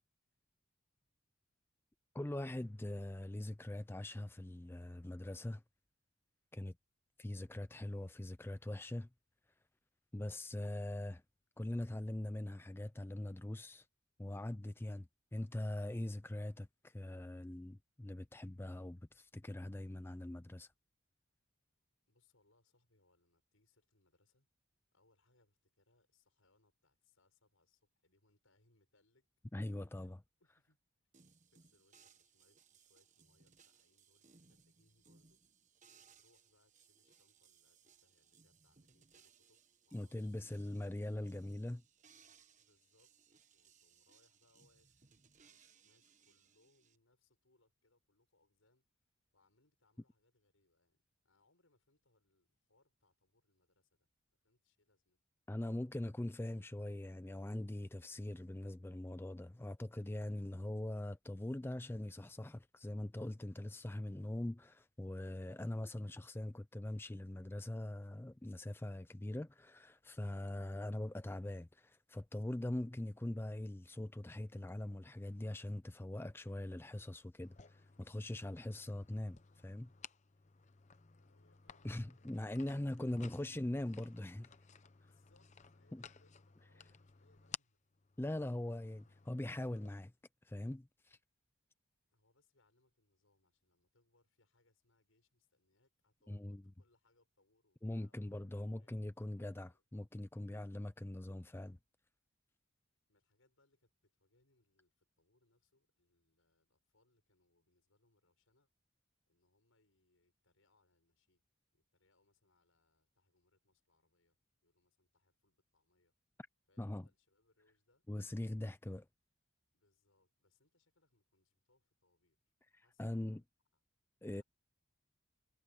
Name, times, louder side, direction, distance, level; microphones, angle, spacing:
voice 1, 2.1-5.6 6.5-6.8 7.2-9.1 10.1-11.2 11.6-13.9 14.2-20.7 29.5-30.2 39.9-41.8 55.5-79.9 81.8-84.5 85.9-86.0 88.2-90.1 90.4-91.2 96.3-96.6 97.8-101.8 116.8-117.1 118.1-119.1 122.7-123.4 124.2-124.4, left 1 dB, 10° left, 0.4 m, -42 dB
voice 2, 22.1-24.5 24.9-29.3 30.0-30.1 30.4-30.8 31.5-35.4 36.0-40.5 42.6-43.2 43.5-45.1 45.4-48.8 49.3-54.1 54.4-55.2 81.2-83.3 85.0-87.8 88.5-88.8 92.1-98.3 98.7-99.8 103.1-108.7 109.3-111.4 111.7-114.4 114.6-116.1 116.7-118.0 119.7-122.4 122.8-123.3 124.2-124.4, left 2 dB, 80° left, 6.2 m, -77 dB
sound 1, 31.1-47.0, right 6 dB, 35° right, 1.3 m, -67 dB
sound 2, 77.4-89.9, left 6 dB, 35° left, 0.8 m, -57 dB
head